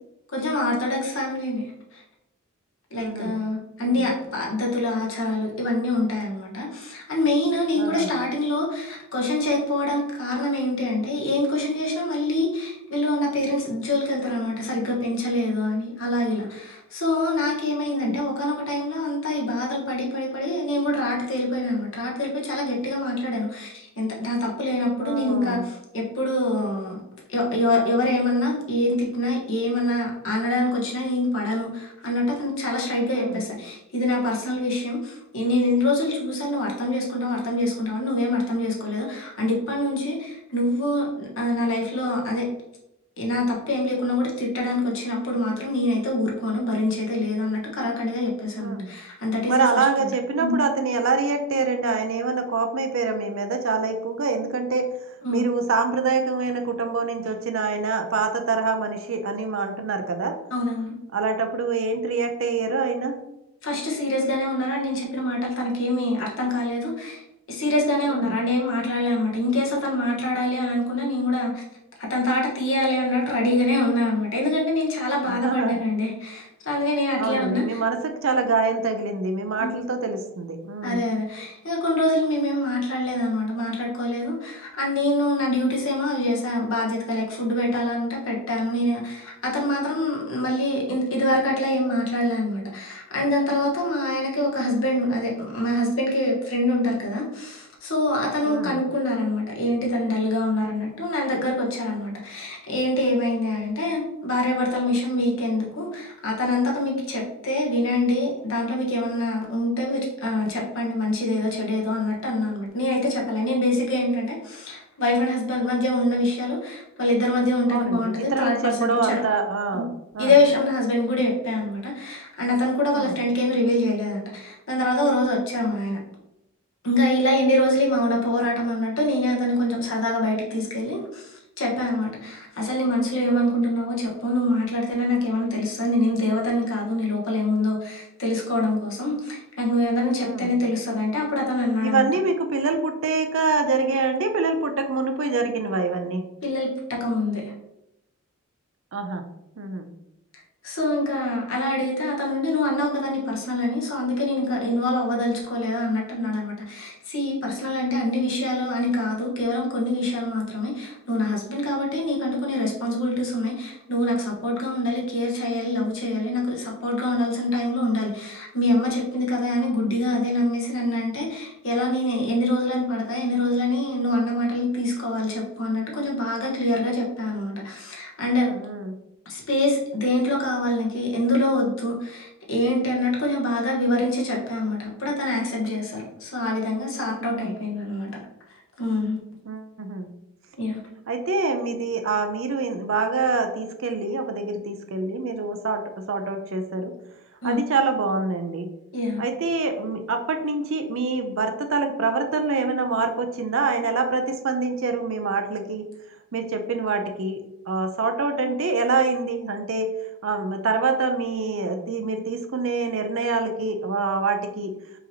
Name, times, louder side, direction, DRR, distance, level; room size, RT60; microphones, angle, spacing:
voice 1, 0.3-1.6 1.9-2.0 2.9-27.0 27.3-42.5 43.2-50.1 50.4-50.5 55.2-55.4 60.5-61.0 63.6-67.2 67.5-71.6 72.0-77.8 79.6-79.7 80.8-119.2 119.7-119.8 120.2-126.0 126.8-131.3 131.6-142.1 146.4-147.4 150.6-178.5 179.3-188.1 188.8-189.2 190.6-190.8 197.4-197.6 198.9-199.2, left 1 dB, 65° left, -2 dB, 1.2 m, -25 dB
voice 2, 3.0-3.3 3.8-4.0 7.8-8.1 17.9-18.1 24.9-25.6 33.1-33.4 48.6-48.9 49.5-54.9 55.3-60.4 61.1-63.1 68.1-68.4 75.3-75.8 77.2-81.0 98.5-98.8 117.7-119.9 120.1-120.3 122.9-123.2 140.2-140.5 141.8-146.2 148.9-149.2 149.6-149.9 178.3-178.9 187.2-187.5 189.4-190.1 191.1-195.8 196.1-196.9 197.4-198.7 199.2-205.8 206.3-207.4 207.7-209.9 210.2-214.7, right 4 dB, 65° right, 7 dB, 0.5 m, -25 dB
4.8 x 3.0 x 2.8 m, 0.85 s
head